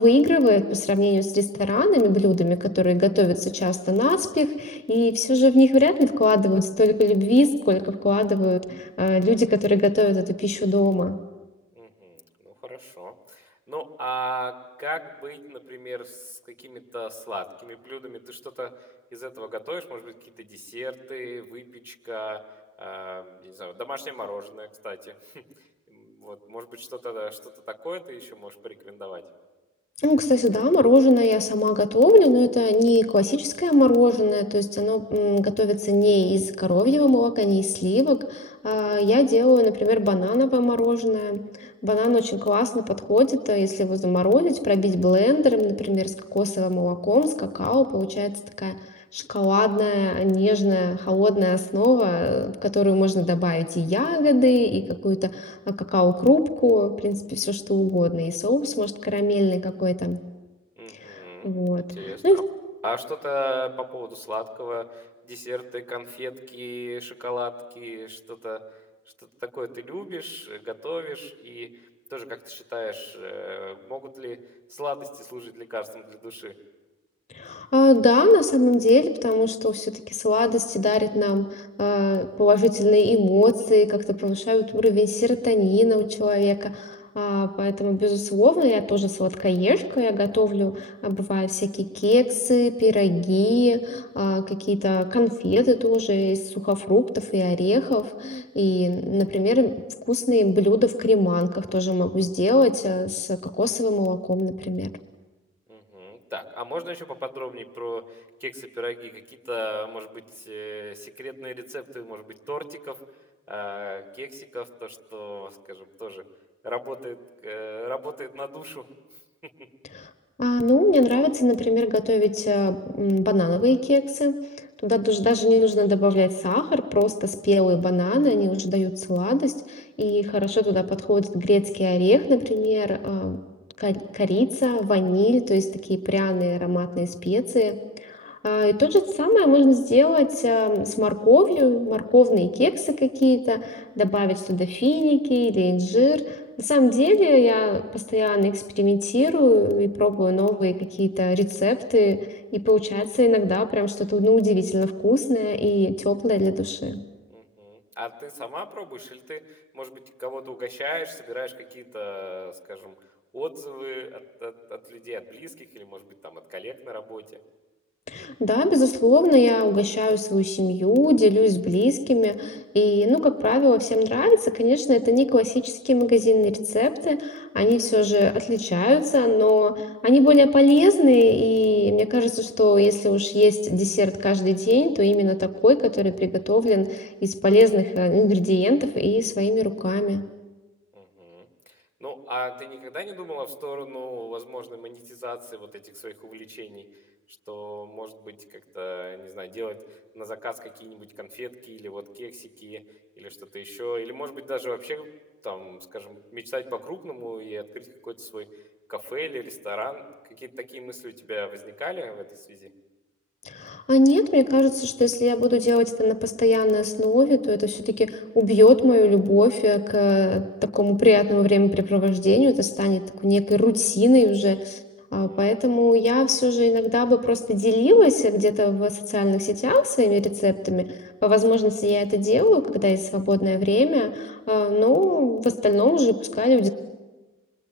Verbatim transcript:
выигрывает по сравнению с ресторанами, блюдами, которые готовятся часто наспех, и все же в них вряд ли вкладывают столько любви, сколько вкладывают э, люди, которые готовят эту пищу дома. Мгм. Ну, хорошо. Ну, а как быть, например, с какими-то сладкими блюдами? Ты что-то из этого готовишь? Может быть, какие-то десерты, выпечка, а, не знаю, домашнее мороженое, кстати. М, Вот, может быть, что-то что-то такое ты еще можешь порекомендовать? Ну, кстати, да, мороженое я сама готовлю, но это не классическое мороженое, то есть оно м, готовится не из коровьего молока, не из сливок. А, Я делаю, например, банановое мороженое. Банан очень классно подходит, а если его заморозить, пробить блендером, например, с кокосовым молоком, с какао, получается такая шоколадная, нежная, холодная основа, э, в которую можно добавить и ягоды, и какую-то а, какао-крупку, в принципе, все что угодно, и соус, может, карамельный какой-то. Мгм. Вот. Ну и Интересно. А что-то по поводу сладкого? Десерты, конфетки, шоколадки, что-то что-то такое ты любишь, э, готовишь? И тоже, как ты считаешь, э, могут ли сладости служить лекарством для души? А, да, на самом деле, потому что все-таки сладости дарят нам а, положительные эмоции, как-то повышают уровень серотонина у человека. А, поэтому, безусловно, я тоже сладкоежка. Я готовлю, а, бывают всякие кексы, пироги, а, какие-то конфеты тоже из сухофруктов и орехов. И, например, вкусные блюда в креманках тоже могу сделать а, с кокосовым молоком, например. Мгм. Так, а можно еще поподробнее про кексы, пироги? Какие-то, может быть, э, секретные рецепты, может быть, тортиков, а, кексиков, то, что, скажем, тоже работает, э, работает на душу? А, ну, мне нравится, например, готовить а, м, банановые кексы. Туда даже, даже не нужно добавлять сахар, просто спелые бананы, они уже дают сладость. И хорошо туда подходит грецкий орех, например, а, ко- корица, ваниль, то есть такие пряные ароматные специи. А, И то же самое можно сделать а, с морковью, морковные кексы какие-то, добавить туда финики или инжир. На самом деле я постоянно экспериментирую и пробую новые какие-то рецепты, и получается иногда прям что-то ну, удивительно вкусное и теплое для души. Мгм. А ты сама пробуешь или ты, может быть, кого-то угощаешь, собираешь какие-то, скажем, отзывы от, от- от людей, от близких или, может быть, там от коллег на работе? Да, безусловно, я угощаю свою семью, делюсь с близкими. И, ну, как правило, всем нравится. Конечно, это не классические магазинные рецепты, они все же отличаются, но они более полезные. И мне кажется, что если уж есть десерт каждый день, то именно такой, который приготовлен из полезных э, ингредиентов и своими руками. Мгм. Ну, а ты никогда не думала в сторону возможной монетизации вот этих своих увлечений, что, может быть, как-то, не знаю, делать на заказ какие-нибудь конфетки или вот кексики или что-то еще, или, может быть, даже вообще, там, скажем, мечтать по-крупному и открыть какой-то свой кафе или ресторан? Какие-то такие мысли у тебя возникали в этой связи? А нет, мне кажется, что если я буду делать это на постоянной основе, то это все-таки убьет мою любовь э, к э, такому приятному времяпрепровождению. Это станет такой некой рутиной уже. А, Поэтому я все же иногда бы просто делилась где-то в социальных сетях своими рецептами. По возможности я это делаю, когда есть свободное время. А, Но в остальном же пускай люди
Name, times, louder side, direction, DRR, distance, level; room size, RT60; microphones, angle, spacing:
voice 1, 0.0-11.1 30.0-48.8 49.1-60.2 61.0-62.4 77.3-99.7 100.1-104.9 119.9-120.1 120.4-133.4 133.8-152.2 152.5-157.0 168.1-190.2 213.4-224.8 225.1-236.7, left 2 dB, 35° left, 11 dB, 1.0 m, -20 dB
voice 2, 11.8-18.7 19.1-22.4 22.8-25.4 25.9-29.2 38.8-39.0 53.1-53.3 60.8-61.5 61.8-62.4 62.8-68.6 69.4-71.7 72.1-74.4 74.7-76.5 105.7-113.0 113.5-116.2 116.6-118.8 134.0-134.5 157.3-162.9 163.3-167.2 190.9-191.7 192.0-196.8 197.5-202.8 203.2-205.1 205.4-208.5 208.9-210.0 210.3-212.7 225.1-225.6, equal, 10° right, 7 dB, 2.1 m, -36 dB
26.5 x 21.5 x 9.3 m, 1.2 s
head